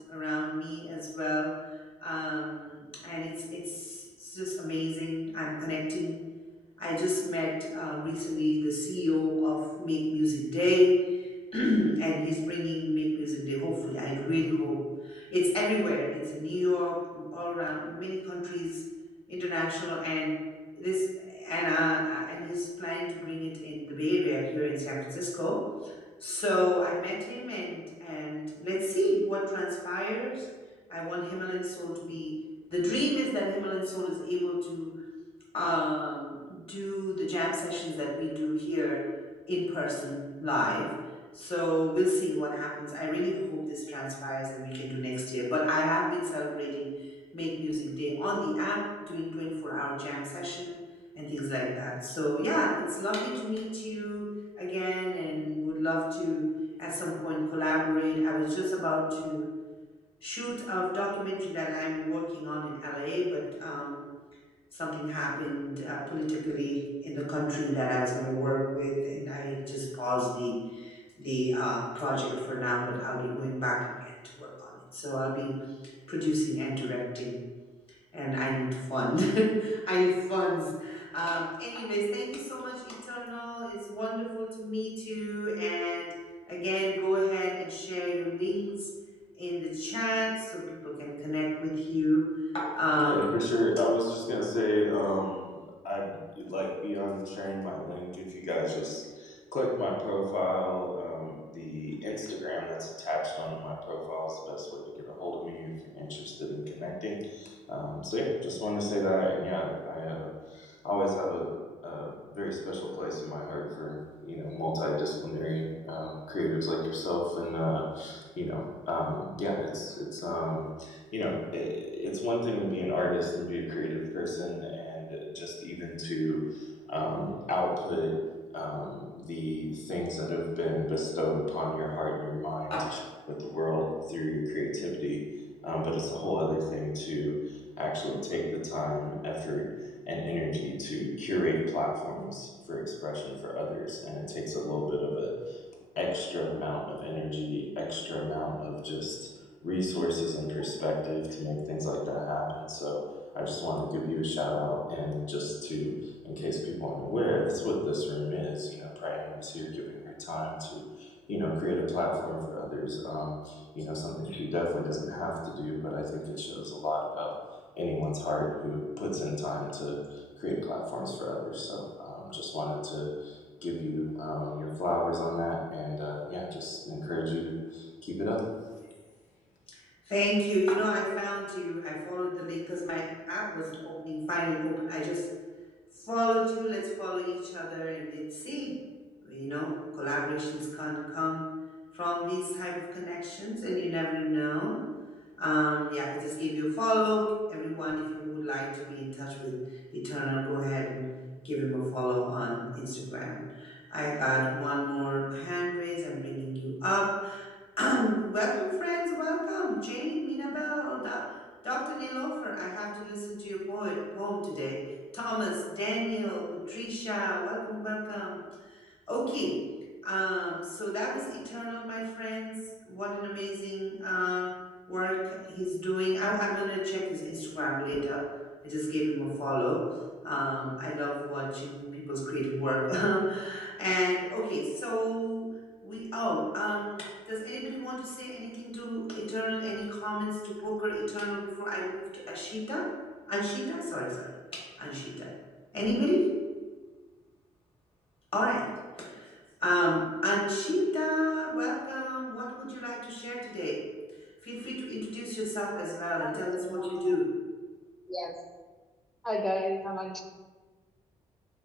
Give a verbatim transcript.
around me as well, um, and it's it's just amazing. I'm connecting. I just met uh, recently the C E O of Make Music Day, and he's bringing Make Music Day. Hopefully, I really hope it's everywhere. It's in New York, all around many countries, international, and this and uh, and he's planning to bring it in the Bay Area here in San Francisco. So I met him, and and let's see what transpires. I want Himalayan Soul to be. The dream is that Himalayan Soul is able to um, do the jam sessions that we do here in person live. So we'll see what happens. I really hope this transpires and we can do next year. But I have been celebrating Make Music Day on the app, doing twenty-four hour jam session and things like that. So yeah, it's lovely to meet you again, and would love to at some point collaborate. I was just about to shoot a documentary that I'm working on in L A, but um, something happened uh, politically in the country that I was going to work with, and I just paused the the uh, project for now, but I'll be going back again to work on it. So I'll be producing and directing, and I need funds. I need funds. Um, anyways, thank you so much, Eternal. It's wonderful to meet you, and again, go ahead and share your links in the chat so people can connect with you. Um, yeah, for sure. I was just gonna say, um, I'd like be on sharing my link if you guys just click my profile. Um, the Instagram that's attached onto my profile is the best way to get a hold of me if you're interested in connecting. Um, so yeah, just wanted to say that, and yeah, I uh, always have a, a very special place in my heart for, you know, multidisciplinary um, creatives like yourself, and uh, you know, um, yeah, it's it's um, you know, it, it's one thing to be an artist and be a creative person, and just even to um, output um, the things that have been bestowed upon your heart and your mind with the world through your creativity. Um, but it's a whole other thing to actually take the time, effort, and energy to curate platforms for expression for others, and it takes a little bit of an extra amount of energy, extra amount of just resources and perspective to make things like that happen. So I just wanted to give you a shout out, and just to, in case people aren't aware, that's what this room is. You know, Priyana is here giving her time to, you know, create a platform for others. Um, you know, something she definitely doesn't have to do, but I think it shows a lot about anyone's heart who puts in time to create platforms for others. So um, just wanted to give you um, your flowers on that, and uh, yeah, just encourage you to keep it up. Thank you. You know, I found you. I followed the link because my app wasn't opening, finally open. I just followed you. Let's follow each other, and let's see. You know, collaborations can come from these type of connections, and you never know. Um, yeah, I just gave you a follow. Everyone, if you would like to be in touch with Eternal, go ahead and give him a follow on Instagram. I got one more hand raise. I'm bringing you up. Um, welcome, friends. Welcome, Jane, Mina Bell, Doctor Nilofer. I have to listen to your poem, poem today. Thomas, Daniel, Patricia, welcome, welcome. Okay, um, so that was Eternal, my friends. What an amazing uh, work he's doing. I'm, I'm gonna check his Instagram later. I just gave him a follow. Um, I love watching people's creative work. And okay, so we, oh, um, does anybody want to say anything to Eternal, any comments to Poker Eternal before I move to Ashita? Anshita? Sorry, sorry. Anshita. Anybody? All right. Um, Anshita, welcome. What would you like to share today? Feel free to introduce yourself as well and tell us what you do. Yes. Hi guys, I'm Anshita.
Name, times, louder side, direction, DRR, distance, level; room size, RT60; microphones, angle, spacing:
voice 1, 0.1-6.2 6.8-18.8 19.3-20.3 20.8-30.5 30.9-32.3 32.7-35.1 35.5-39.0 39.5-40.9 41.3-50.8 51.2-54.3 54.6-56.4 56.8-59.5 60.2-64.0 64.7-75.5 75.8-77.4 78.1-86.1 86.5-88.9 89.4-92.2 92.5-93.3 132.7-132.8 179.7-179.8 180.1-185.3 186.0-188.7 189.2-191.4 191.9-194.8 195.4-201.1 201.4-211.4 211.6-214.8 215.1-218.4 218.7-219.5 220.0-222.6 222.9-224.5 224.9-228.2 228.6-229.8 230.2-235.5 235.8-242.8 243.3-245.3 245.7-246.2 248.3-248.6 249.0-253.8 254.4-257.3, equal, 40° left, -4 dB, 1.2 m, -31 dB
voice 2, 93.0-111.5 111.8-114.0 114.2-128.1 128.5-133.0 133.3-135.2 135.6-145.6 146.0-149.3 149.6-153.0 153.3-167.3 167.8-178.4, left 1 dB, 60° left, -2 dB, 0.7 m, -33 dB
voice 3, 256.2-257.2 258.1-258.4 259.2-260.2, left 1 dB, ahead, 3 dB, 0.4 m, -34 dB
3.2 x 2.3 x 2.4 m, 1.4 s
supercardioid pair, 55°, 14 cm